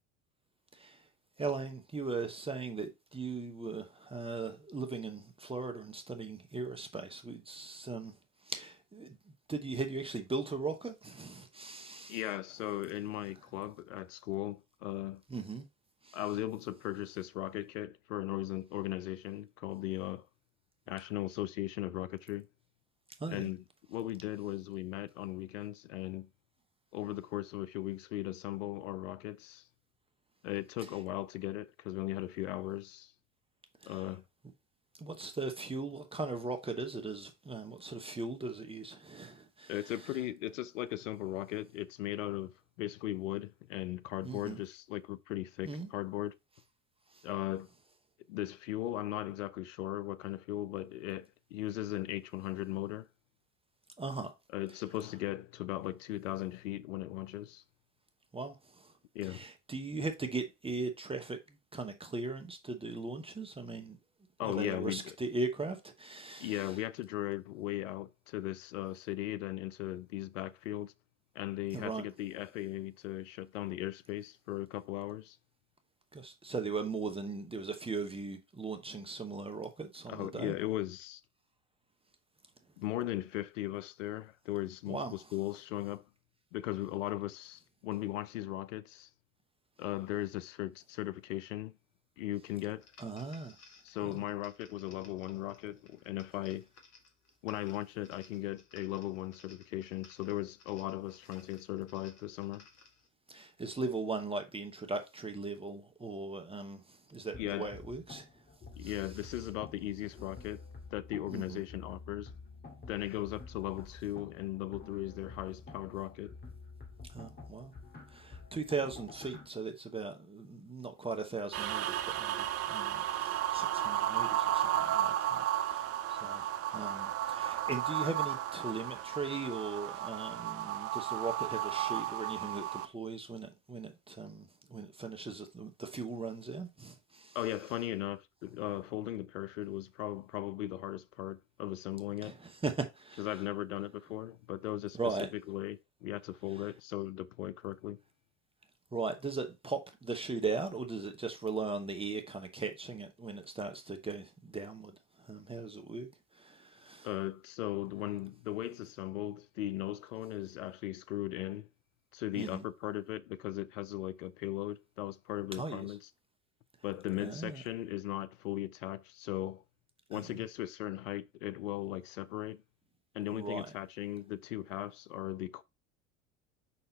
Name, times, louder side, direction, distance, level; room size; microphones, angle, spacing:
voice 1, 0.7-1.0 1.4-8.1 8.4-9.2 9.5-12.2 15.3-15.6 16.0-16.2 23.2-23.5 33.8-34.0 35.0-40.1 44.2-44.6 45.6-45.9 47.1-47.2 54.0-54.3 58.3-58.9 59.2-61.4 61.7-64.0 64.4-66.7 71.7-72.1 76.1-80.5 84.9-85.1 93.0-93.6 94.0-94.2 103.3-108.3 108.8-109.0 111.3-111.6 117.1-117.7 118.1-126.5 126.7-137.4 142.2-143.3 144.9-145.3 148.9-157.1 162.3-162.6 165.5-165.9 167.2-167.6 170.1-170.3 173.3-173.7, right 4 dB, 15° right, 1.1 m, -39 dB
voice 2, 12.1-15.2 16.1-20.3 20.9-22.5 23.3-26.3 26.9-29.6 30.4-33.1 33.9-34.2 39.7-46.3 47.2-47.7 48.3-53.1 54.5-57.6 59.1-59.4 64.4-65.1 66.4-70.9 71.3-75.4 80.1-81.2 82.8-86.0 86.5-89.1 89.8-91.8 92.2-92.9 93.8-96.7 97.4-102.7 107.4-107.7 108.8-110.6 110.9-112.3 112.9-116.3 137.3-142.3 143.2-148.0 157.0-161.7 162.1-166.0 166.8-169.6 170.1-172.6 173.1-175.6, left 15 dB, 75° left, 0.6 m, -38 dB
sound 1, 92.8-103.1, left 4 dB, 40° left, 2.1 m, -60 dB
sound 2, 107.3-119.5, left 4 dB, 25° left, 2.2 m, -50 dB
sound 3, 121.5-132.9, right 12 dB, 40° right, 0.5 m, -33 dB
5.4 x 4.3 x 4.0 m
hypercardioid pair, 75°, 38 cm